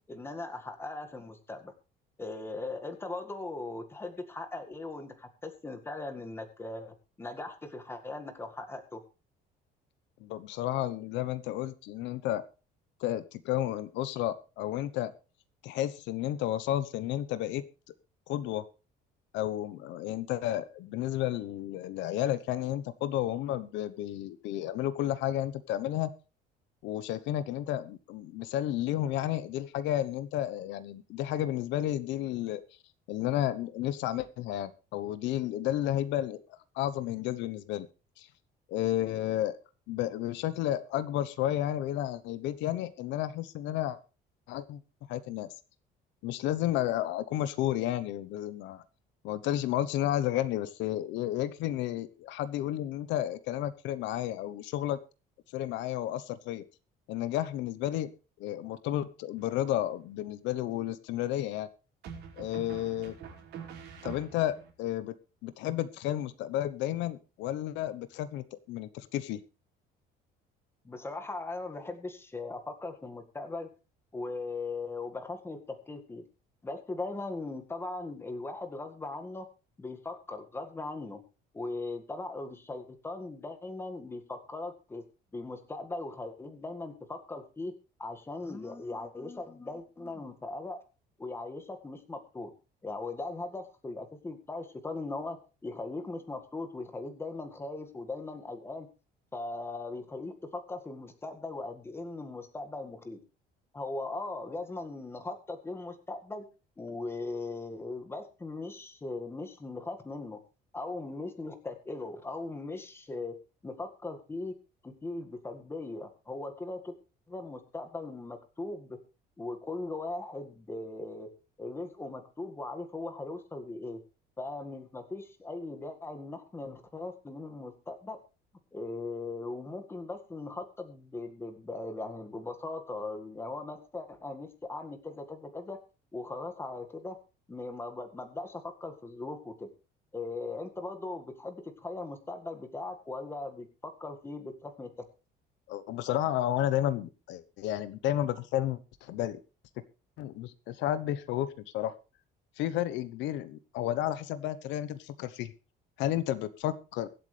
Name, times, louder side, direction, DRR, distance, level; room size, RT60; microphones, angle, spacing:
voice 1, 0.1-1.7 2.2-9.0 70.8-73.7 74.1-76.3 76.6-79.5 79.8-81.2 81.5-85.0 85.3-87.7 88.0-90.8 91.2-92.5 92.8-98.9 99.3-103.2 103.7-106.5 106.8-110.4 110.7-113.4 113.6-114.5 114.8-116.9 117.3-119.0 119.4-121.3 121.6-124.0 124.4-128.2 128.7-135.8 136.1-137.2 137.5-139.7 140.1-144.9, left 2 dB, 15° left, 6 dB, 1.8 m, -39 dB
voice 2, 10.2-12.4 13.0-15.1 15.6-17.6 18.3-18.6 19.3-26.1 26.8-32.6 33.1-36.4 36.7-37.9 38.2-38.3 38.7-39.6 39.9-44.0 44.5-44.8 45.1-45.5 46.2-48.8 49.2-55.0 55.5-56.6 57.1-58.1 58.4-61.7 62.4-63.1 64.0-65.1 65.4-69.4 145.7-149.4 150.2-151.9 152.6-155.5 156.0-157.1, left 13 dB, 80° left, 14 dB, 1.0 m, -32 dB
sound 1, 59.4-60.0 62.0-64.7, right 7 dB, 65° right, 5.0 m, -45 dB
23.5 x 8.2 x 3.3 m, 0.32 s
cardioid pair, 165°, 18 cm